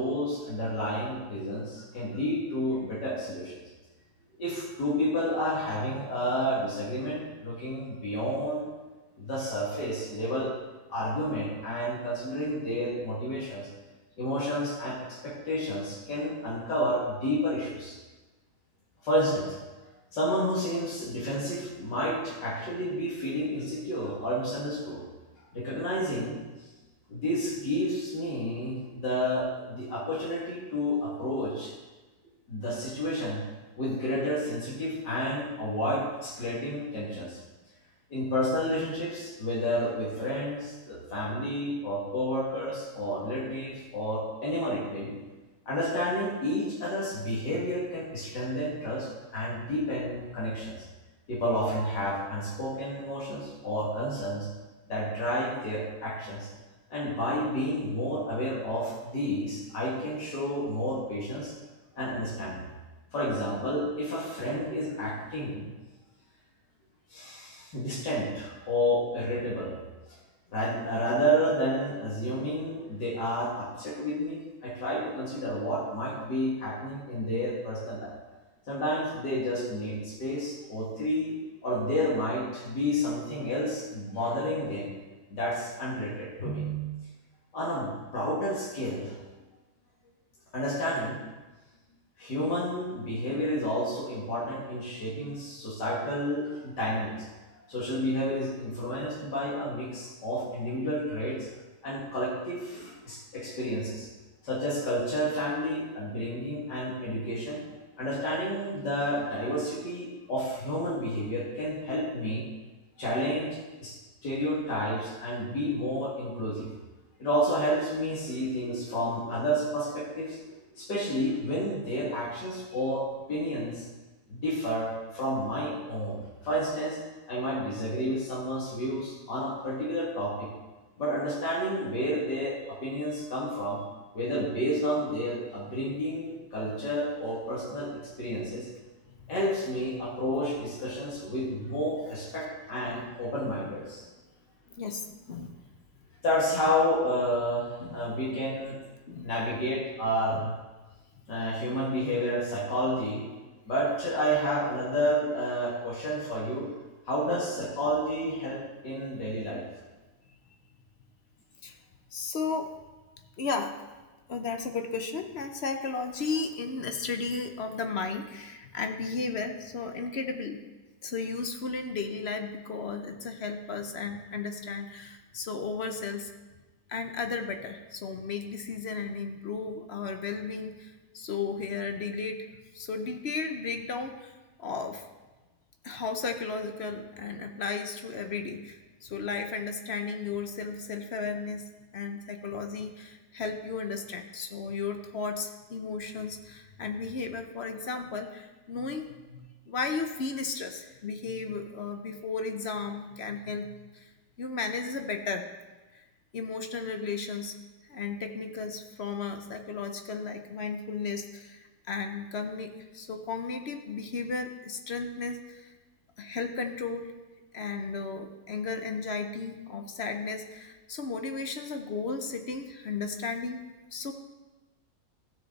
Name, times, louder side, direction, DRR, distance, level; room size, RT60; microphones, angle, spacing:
voice 1, 0.0-3.6 4.4-8.7 9.2-10.5 10.9-13.7 14.2-18.0 19.0-19.6 20.1-25.0 25.5-26.7 27.1-31.7 32.5-33.4 33.8-37.4 38.1-45.1 45.7-50.8 51.3-54.5 54.9-56.5 56.9-61.5 62.0-62.6 63.1-65.7 67.1-69.8 70.5-78.1 78.7-81.4 81.6-84.9 85.3-87.0 87.5-89.2 90.5-91.2 92.2-97.3 97.7-101.5 101.8-104.1 104.4-107.6 108.0-112.4 113.0-114.0 114.2-116.7 117.2-123.9 124.3-127.0 127.3-130.5 131.0-133.8 134.1-138.7 139.3-144.0 146.2-148.8 149.2-150.5 151.3-153.2 153.7-156.7 157.1-159.6, equal, 85° left, -7 dB, 2.8 m, -30 dB
voice 2, 144.8-145.5 147.8-148.0 149.1-149.3 150.3-150.4 157.2-157.4 161.6-161.8 162.1-162.7 163.4-163.8 164.3-170.6 171.0-176.3 176.9-182.5 182.7-185.1 185.8-191.6 191.9-204.1 204.4-205.5 205.9-206.0 206.3-207.6 207.9-215.7 216.2-217.1 217.5-223.6 223.9-224.1, left 4 dB, 55° left, 6 dB, 0.8 m, -34 dB
15.5 x 6.6 x 4.0 m, 1.2 s
omnidirectional pair, 1.8 m